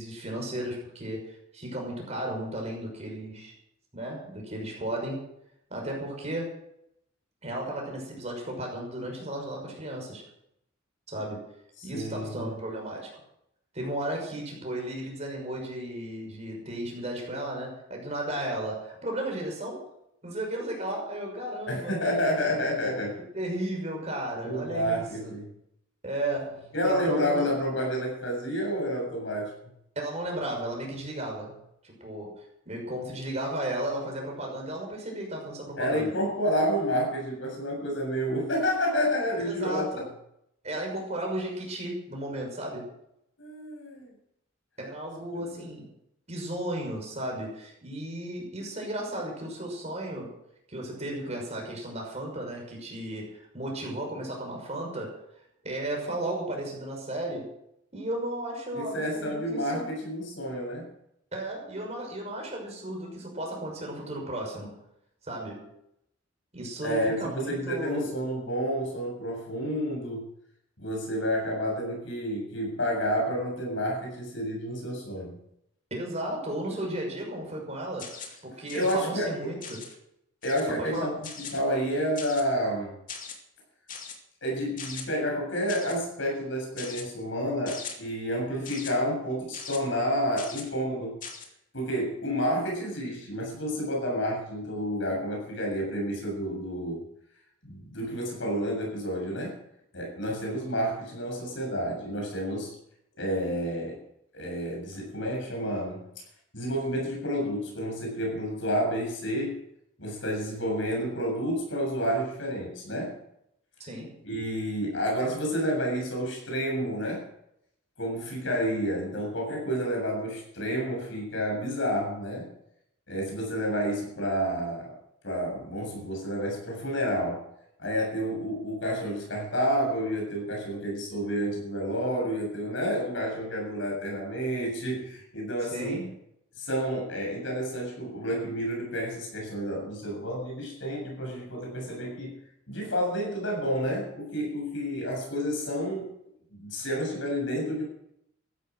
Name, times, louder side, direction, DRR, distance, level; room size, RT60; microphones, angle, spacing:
voice 1, 0.0-3.5 3.9-5.2 5.7-6.5 7.4-10.2 11.1-11.4 11.8-13.1 13.7-19.8 20.2-22.3 23.3-25.3 26.0-27.4 30.0-32.3 32.7-36.1 39.4-40.1 40.6-42.8 44.8-45.9 46.3-50.3 50.7-55.2 55.6-57.5 57.9-59.9 61.3-64.8 65.2-65.7 66.5-68.1 75.9-79.8 80.7-81.2 113.8-114.2 135.6-136.1, right 1 dB, 35° right, 0 dB, 6.1 m, -34 dB
voice 2, 11.8-12.5 21.7-23.2 24.4-25.5 26.7-29.5 35.8-39.9 43.4-44.1 45.3-45.7 58.7-60.9 66.8-70.3 70.8-75.4 78.7-79.5 80.4-81.1 81.4-82.9 84.4-91.2 91.7-97.0 97.6-99.6 99.9-102.7 103.2-104.0 104.3-106.1 106.5-109.6 110.0-113.1 114.2-117.2 118.0-122.5 123.1-124.9 125.2-127.4 127.8-136.0 136.6-142.4 142.7-146.1 146.5-147.8, equal, 65° left, 0 dB, 7.4 m, -30 dB
sound 1, 78.0-78.4 78.7-79.0 79.6-79.9 80.4-80.7 81.2-81.6 82.2-82.5 83.1-83.4 83.9-84.2 84.8-85.1 85.7-86.0 86.8-87.1 87.7-87.9 88.6-88.9 89.5-89.8 90.4-90.7 91.2-91.5, left 6 dB, 40° left, 2.6 m, -40 dB
15.0 x 12.5 x 6.3 m, 0.78 s
head